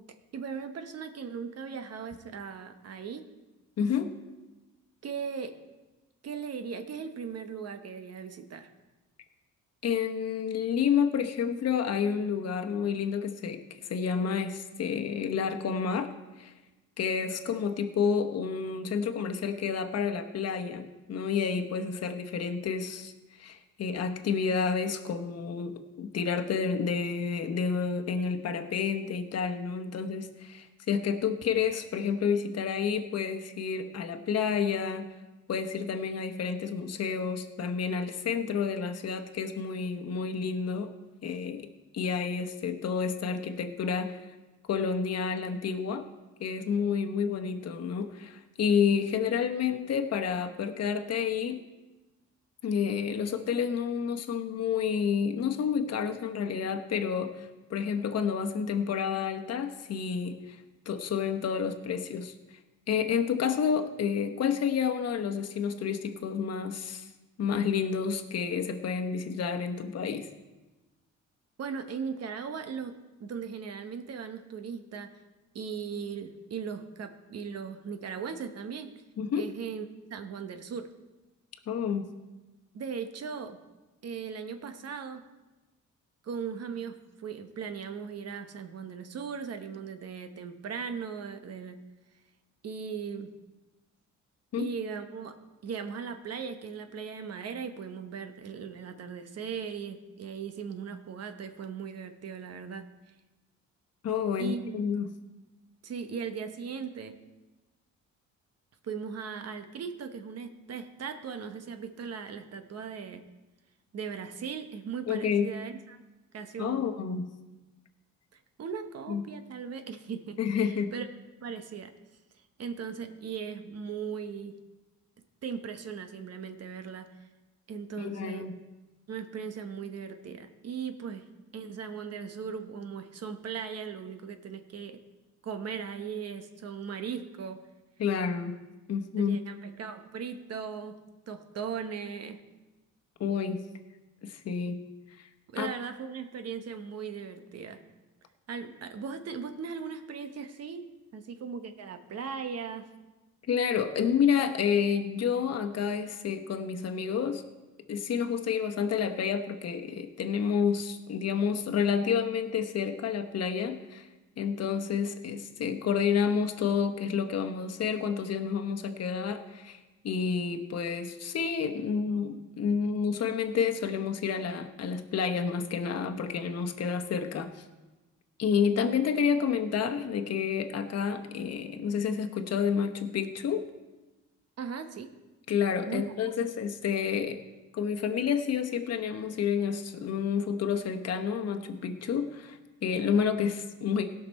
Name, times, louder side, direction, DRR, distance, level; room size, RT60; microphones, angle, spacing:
voice 1, 0.3-3.2 5.0-5.5 6.2-8.7 71.6-72.9 73.2-75.1 75.5-78.9 79.4-80.9 82.7-83.6 84.0-85.2 86.2-91.8 92.6-93.3 94.6-95.4 95.6-102.8 104.4-104.8 105.8-107.1 108.8-113.2 113.9-116.0 116.3-116.8 118.6-120.4 120.6-121.1 121.4-121.9 122.6-124.5 125.4-127.1 127.7-128.5 129.1-131.2 131.5-135.0 135.4-137.6 139.2-140.9 141.3-142.4 145.5-147.8 148.5-150.8 151.1-152.8 184.6-185.1 185.9-186.1, right 6 dB, 55° right, 8 dB, 1.0 m, -38 dB
voice 2, 3.8-4.1 9.8-16.1 16.4-16.5 17.0-23.1 23.4-35.1 35.5-40.9 41.2-41.7 41.9-44.2 44.7-46.0 46.4-51.6 52.6-60.6 60.9-62.3 62.9-67.1 67.4-70.3 79.2-79.5 81.7-82.1 94.5-94.7 104.0-105.1 115.1-115.5 116.6-117.3 119.1-119.3 120.4-120.9 128.0-128.6 138.0-138.6 138.9-139.4 143.2-143.7 144.2-144.8 145.2-145.3 145.6-145.7 153.5-157.4 157.9-164.1 164.4-177.6 178.4-183.6 185.5-187.4 187.7-194.1, left 6 dB, 55° left, 5 dB, 1.0 m, -29 dB
17.0 x 5.9 x 4.2 m, 1.1 s
cardioid pair, 90°, 30 cm